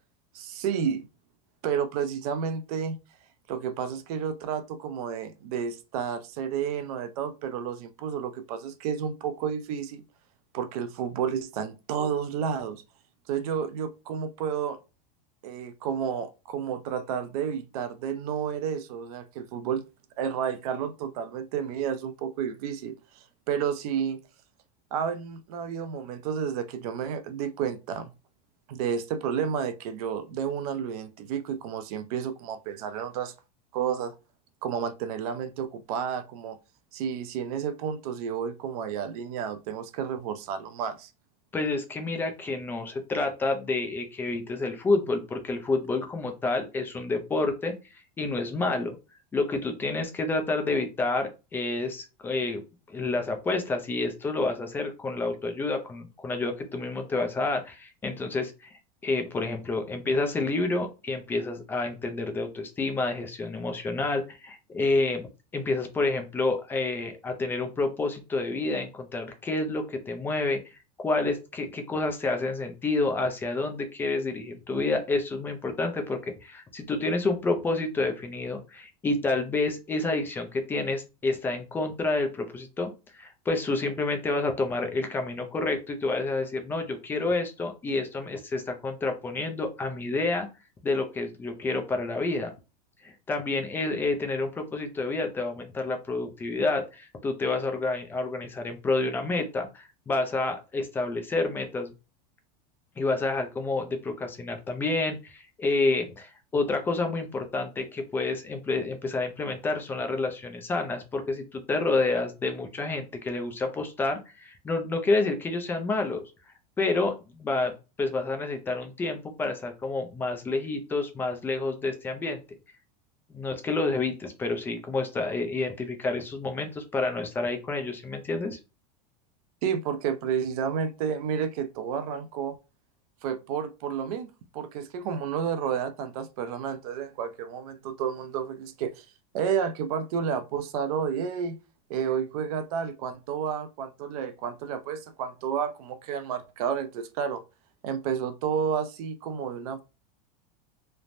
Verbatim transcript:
Sí, pero precisamente lo que pasa es que yo trato como de, de estar sereno, de todo, pero los impulsos, lo que pasa es que es un poco difícil porque el fútbol está en todos lados. Entonces yo, yo cómo puedo eh, como, como tratar de evitar de no ver eso, o sea, que el fútbol, erradicarlo totalmente de mi vida es un poco difícil, pero sí han habido momentos desde que yo me di cuenta de este problema de que yo de una lo identifico y como si empiezo como a pensar en otras cosas, como a mantener la mente ocupada, como si, si en ese punto si voy como allá alineado, tengo que reforzarlo más. Pues es que mira que no se trata de eh, que evites el fútbol, porque el fútbol como tal es un deporte y no es malo. Lo que tú tienes que tratar de evitar es eh, las apuestas y esto lo vas a hacer con la autoayuda, con, con ayuda que tú mismo te vas a dar. Entonces, eh, por ejemplo, empiezas el libro y empiezas a entender de autoestima, de gestión emocional. eh, empiezas, por ejemplo, eh, a tener un propósito de vida, a encontrar qué es lo que te mueve, cuáles, qué, qué cosas te hacen sentido, hacia dónde quieres dirigir tu vida. Esto es muy importante porque si tú tienes un propósito definido y tal vez esa adicción que tienes está en contra del propósito, pues tú simplemente vas a tomar el camino correcto y tú vas a decir, no, yo quiero esto y esto me- se está contraponiendo a mi idea de lo que yo quiero para la vida. También el, eh, tener un propósito de vida te va a aumentar la productividad. Tú te vas a, orga- a organizar en pro de una meta, vas a establecer metas y vas a dejar como de procrastinar también. Eh, Otra cosa muy importante que puedes empe- empezar a implementar son las relaciones sanas, porque si tú te rodeas de mucha gente que le gusta apostar, no, no quiere decir que ellos sean malos, pero va, pues vas a necesitar un tiempo para estar como más lejitos, más lejos de este ambiente. No es que los evites, pero sí como está, eh, identificar esos momentos para no estar ahí con ellos, ¿sí me entiendes? Sí, porque precisamente, mire que todo arrancó, fue por, por lo mismo, porque es que como uno se rodea de tantas personas, entonces en cualquier momento todo el mundo feliz que, eh, ¿a qué partido le va a apostar hoy? Ey, eh, hoy juega tal, ¿cuánto va? ¿Cuánto le, cuánto le apuesta? ¿Cuánto va? ¿Cómo queda el marcador? Entonces, claro, empezó todo así como de una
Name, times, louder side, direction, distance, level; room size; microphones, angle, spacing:
voice 1, 0.3-1.1 1.6-3.0 3.5-10.0 10.5-12.8 13.3-14.8 15.4-19.8 20.2-24.2 24.9-28.1 28.7-33.3 33.7-34.1 34.6-36.6 36.9-41.1 129.6-132.6 133.2-139.0 139.3-141.6 141.9-147.4 147.8-149.8, right 7 dB, 65° right, 0.5 m, -31 dB
voice 2, 41.5-47.7 48.2-49.0 49.3-52.6 52.9-58.7 59.0-90.5 90.8-92.5 93.0-101.9 103.0-116.3 116.8-122.4 123.3-128.6, left 3 dB, 10° left, 0.3 m, -29 dB
3.1 x 2.0 x 2.5 m
supercardioid pair, 155°, 21 cm